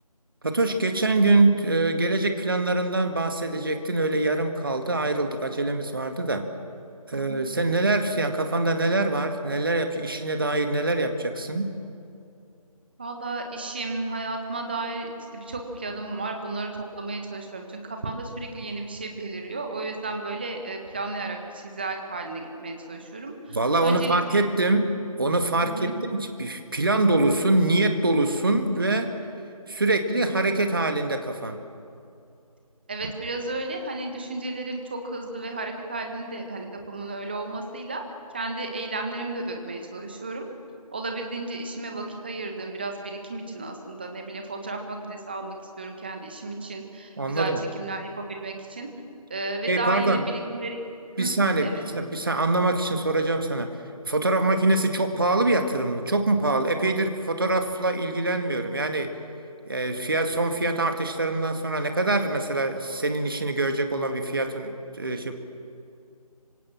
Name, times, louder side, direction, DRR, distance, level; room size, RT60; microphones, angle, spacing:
voice 1, 0.4-6.5 7.1-11.7 23.5-29.1 29.7-31.6 47.2-47.6 49.7-50.2 51.2-53.7 54.1-59.1 59.7-65.3, right 2 dB, 35° right, 6 dB, 2.0 m, -24 dB
voice 2, 7.1-7.4 13.0-23.6 23.8-24.4 25.6-26.0 32.9-38.0 38.3-40.4 40.9-48.9 49.3-50.8 51.1-51.3 51.6-51.8, right 2 dB, 15° right, 3 dB, 1.5 m, -33 dB
26.0 x 25.5 x 7.5 m, 2.5 s
figure-of-eight pair, 165°, 19 cm